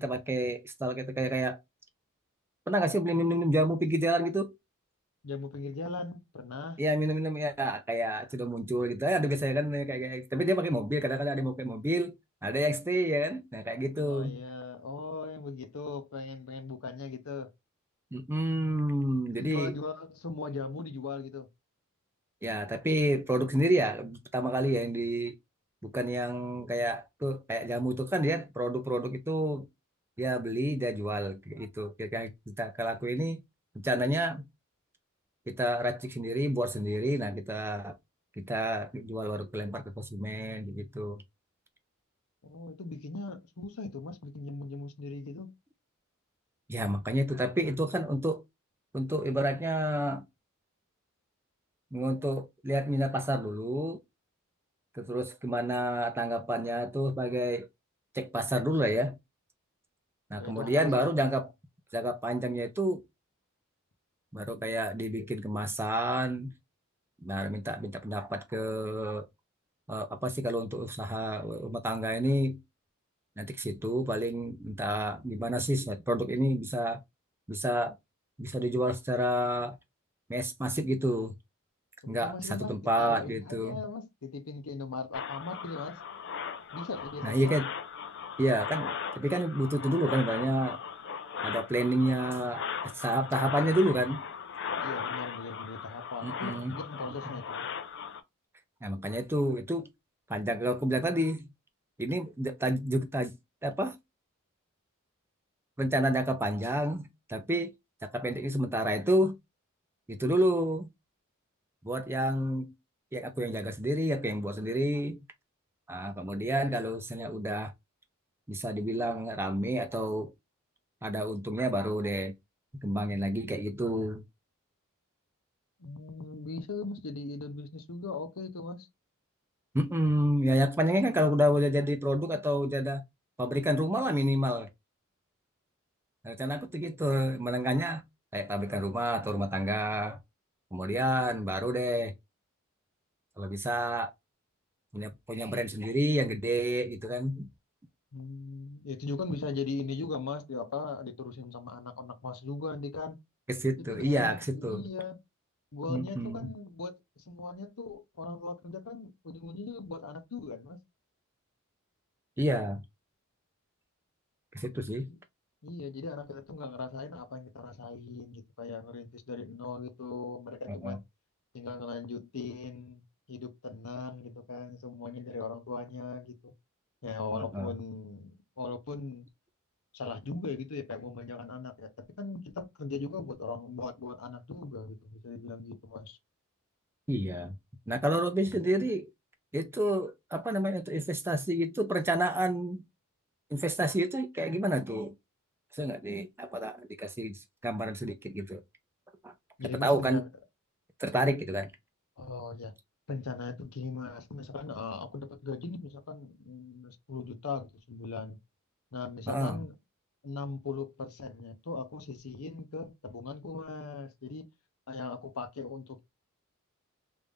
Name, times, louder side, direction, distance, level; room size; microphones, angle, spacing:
voice 1, 0.0-1.6 2.7-4.5 6.8-12.2 12.4-14.4 18.1-19.8 22.4-25.4 25.8-29.7 30.2-33.4 33.7-34.4 35.5-38.0 38.4-41.2 46.7-48.4 48.9-50.2 51.9-54.0 54.9-57.7 58.1-59.2 60.3-61.5 61.9-63.0 64.3-66.5 67.2-69.3 69.9-72.6 73.4-77.0 77.5-78.0 78.4-79.8 80.3-81.3 82.1-82.3 82.7-83.8 87.2-87.7 88.4-90.8 91.4-92.6 93.0-94.2 96.2-96.8 98.8-99.9 100.3-101.5 102.0-103.3 103.6-104.0 105.8-107.7 108.0-109.4 110.1-110.9 111.8-112.7 113.1-115.2 115.9-117.7 118.5-120.3 121.0-122.3 122.8-124.2 129.7-133.0 133.4-134.7 136.2-138.0 138.3-140.2 140.7-142.1 143.4-144.1 144.9-147.5 153.5-154.9 155.9-156.5 162.4-162.8 164.5-165.1 170.8-171.0 177.3-177.7 187.1-187.5 187.9-189.1 189.5-192.8 193.5-195.1 195.7-198.6 199.2-199.3 199.8-200.2 201.0-201.7 209.3-209.6, equal, 10° right, 0.5 m, -30 dB
voice 2, 5.2-6.8 13.9-17.5 19.4-21.5 42.4-45.5 60.3-61.1 82.0-86.0 86.7-87.5 94.8-97.7 125.8-128.9 148.1-153.2 153.9-155.2 155.7-157.0 157.3-160.8 165.1-165.2 165.6-171.0 171.5-173.0 173.3-176.5 177.0-179.2 179.9-186.2 199.6-200.3 202.2-202.7 203.1-208.4 208.9-209.7 210.2-214.4 214.9-216.0, left 4 dB, 85° left, 0.7 m, -39 dB
sound 1, 85.1-98.2, left 7 dB, 55° left, 0.5 m, -38 dB
3.4 x 2.6 x 3.4 m
head